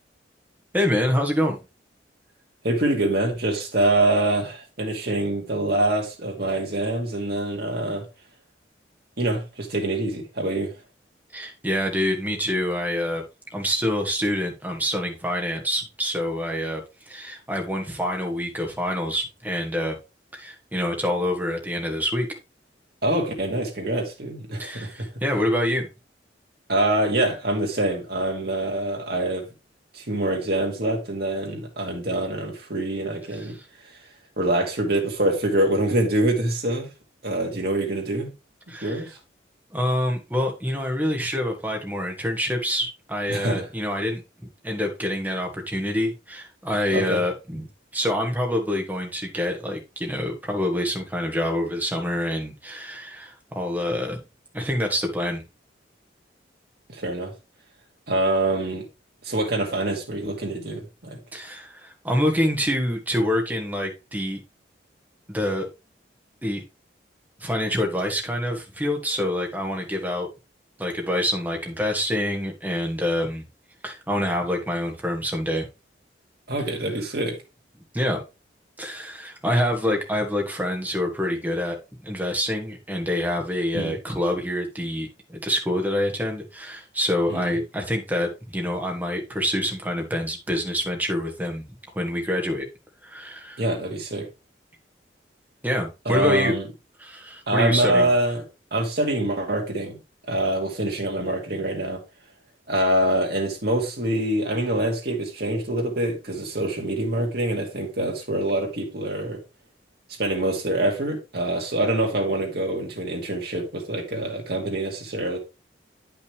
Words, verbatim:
Hey man, how's it going? Hey, pretty good, man. Just uh finishing the last of my exams and then uh you know, just taking it easy. How about you? Yeah, dude, me too. I uh I'm still a student. I'm studying finance. So I uh I have one final week of finals and uh you know, it's all over at the end of this week. Oh, okay, nice. Congrats, dude. Yeah, what about you? Uh yeah, I'm the same. I'm uh I have two more exams left and then I'm done and I'm free and I can relax for a bit before I figure out what I'm gonna do with this stuff. Uh do you know what you're gonna do with yours? Um, well, you know, I really should have applied to more internships. I uh you know, I didn't end up getting that opportunity. I Okay. uh so I'm probably going to get like, you know, probably some kind of job over the summer and I'll uh I think that's the plan. Fair enough. Um so what kind of finance were you looking to do? Like, I'm looking to to work in like the the the financial advice kind of field. So like I want to give out like advice on like investing and um I want to have like my own firm someday. okay, that'd be sick. Yeah. I have like I have like friends who are pretty good at investing and they have a uh, club here at the at the school that I attend. So I I think that, you know, I might pursue some kind of bens- business venture with them when we graduate. Yeah, that'd be sick. Yeah. What about you? Um, What are you I'm studying? uh I'm studying marketing. Uh, well, finishing up my marketing right now. Uh, and it's mostly, I mean, the landscape has changed a little bit because of social media marketing, and I think that's where a lot of people are spending most of their effort. Uh, so I don't know if I want to go into an internship with like a company necessarily.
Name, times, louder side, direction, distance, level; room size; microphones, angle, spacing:
voice 1, 0.7-1.6 11.3-13.2 13.5-20.0 20.3-22.3 24.6-25.9 33.3-33.5 38.7-39.1 39.7-44.2 44.6-47.7 47.9-54.2 54.5-55.4 61.3-64.4 65.3-65.7 66.4-66.6 67.4-70.3 70.8-73.4 73.8-75.6 77.9-78.2 78.8-81.8 82.0-91.6 91.9-92.7 93.0-93.6 95.6-96.6 97.0-98.1, left 1 dB, 10° right, 1.5 m, -26 dB
voice 2, 2.6-8.0 9.2-10.7 23.0-24.9 26.7-29.5 29.9-33.5 34.4-36.9 37.2-38.3 38.8-39.1 43.3-43.7 46.9-47.2 56.9-57.3 58.1-58.9 59.2-61.2 76.5-77.4 83.7-84.0 87.3-87.5 93.6-94.3 96.1-96.7 97.5-98.4 98.7-100.0 100.3-102.0 102.7-109.4 110.2-115.4, right 1 dB, 60° right, 2.3 m, -25 dB
9.1 x 5.9 x 3.3 m
head